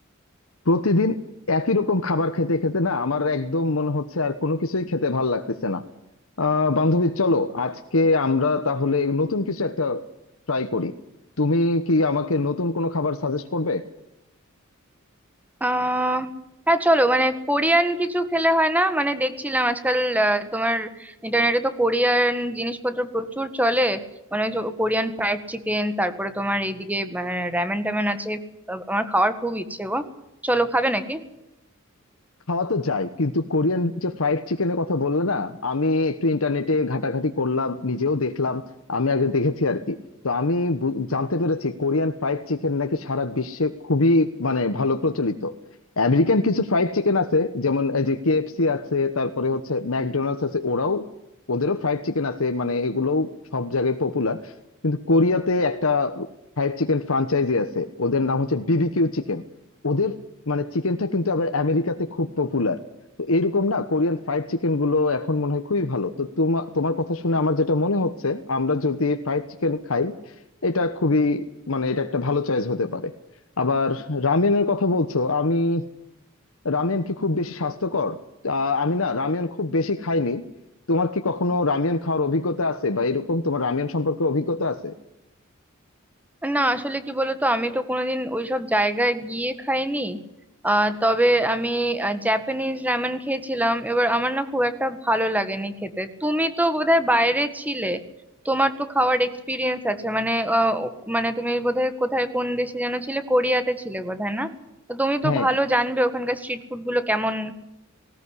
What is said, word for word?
প্রতিদিন একই রকম খাবার খেতে খেতে না আমার একদম মনে হচ্ছে আর কোনো কিছুই খেতে ভাল লাগতেছে না। আহ বান্ধবী, চলো আজকে আমরা তাহলে নতুন কিছু একটা ট্রাই করি। তুমি কি আমাকে নতুন কোনো খাবার সাজেস্ট করবে? আহ হ্যাঁ, চলো মানে কোরিয়ান কিছু খেলে হয় না? মানে দেখছিলাম আজকাল আহ, তোমার ইন্টারনেটে তো কোরিয়ান জিনিসপত্র প্রচুর চলে। মানে ওই যে কোরিয়ান ফ্রাইড চিকেন, তারপরে তোমার এইদিকে র্যামেন ট্যামেন আছে। আহ, আমার খাওয়ার খুব ইচ্ছে গো। চলো, খাবে নাকি? খাওয়া তো যায়, কিন্তু কোরিয়ান যে ফ্রাইড চিকেনের কথা বললে না, আমি একটু ইন্টারনেটে ঘাটাঘাটি করলাম, নিজেও দেখলাম। আমি আগে দেখেছি আর কি। তো আমি বু- জানতে পেরেছি কোরিয়ান ফ্রাইড চিকেন নাকি সারা বিশ্বে খুবই মানে ভালো প্রচলিত। আমেরিকান কিছু ফ্রাইড চিকেন আছে, যেমন এই যে কেএফসি আছে, তারপরে হচ্ছে ম্যাকডোনাল্ডস আছে, ওরাও ওদেরও ফ্রাইড চিকেন আছে, মানে এগুলোও সব জায়গায় পপুলার। কিন্তু কোরিয়াতে একটা ফ্রাইড চিকেন ফ্রাঞ্চাইজি আছে, ওদের নাম হচ্ছে বিবিকিউ চিকেন। ওদের মানে চিকেনটা কিন্তু আবার আমেরিকাতে খুব পপুলার। তো এইরকম না, কোরিয়ান ফ্রাইড চিকেন গুলো এখন মনে হয় খুবই ভালো। তো তোমার তোমার কথা শুনে আমার যেটা মনে হচ্ছে, আমরা যদি ফ্রাইড চিকেন খাই, এটা খুবই মানে এটা একটা ভালো চয়েস হতে পারে। আবার রামেনের কথা বলছো, আমি রামেন কি খুব বেশি স্বাস্থ্যকর? আহ, আমি না রামেন খুব বেশি খাইনি। তোমার কি কখনো রামেন খাওয়ার অভিজ্ঞতা আছে, বা এরকম তোমার রামেন সম্পর্কে অভিজ্ঞতা আছে? না, আসলে কি বলতো, আমি তো কোনোদিন ওইসব জায়গায় গিয়ে খাইনি। আহ তবে আমি জাপানিজ রামেন খেয়েছিলাম, এবার আমার না খুব একটা ভালো লাগেনি খেতে। তুমি তো বোধহয় বাইরে ছিলে, তোমার তো খাওয়ার এক্সপিরিয়েন্স আছে। মানে আহ, মানে তুমি বোধহয় কোথায়, কোন দেশে যেন ছিলে, কোরিয়াতে ছিলে বোধহয়, না? তো তুমি তো হ্যাঁ, ভালো জানবে ওখানকার স্ট্রিট ফুড গুলো কেমন।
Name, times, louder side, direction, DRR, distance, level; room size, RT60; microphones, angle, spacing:
voice 1, 0.6-1.2 1.5-5.8 6.4-10.0 10.5-10.9 11.4-13.8 32.5-40.0 40.2-45.5 46.0-51.0 51.5-54.5 54.8-56.3 56.6-59.4 59.8-60.2 60.5-62.8 63.2-70.3 70.6-73.1 73.6-75.8 76.6-78.2 78.4-80.4 80.9-84.9 105.2-105.5, left 3 dB, 85° left, 7 dB, 1.2 m, -23 dB
voice 2, 15.6-16.3 16.7-24.0 24.3-28.4 28.7-30.0 30.4-31.2 86.4-90.2 90.6-98.0 98.4-104.5 104.9-107.5, right 1 dB, 10° right, 11 dB, 1.6 m, -23 dB
19.0 x 18.0 x 9.9 m, 0.88 s
head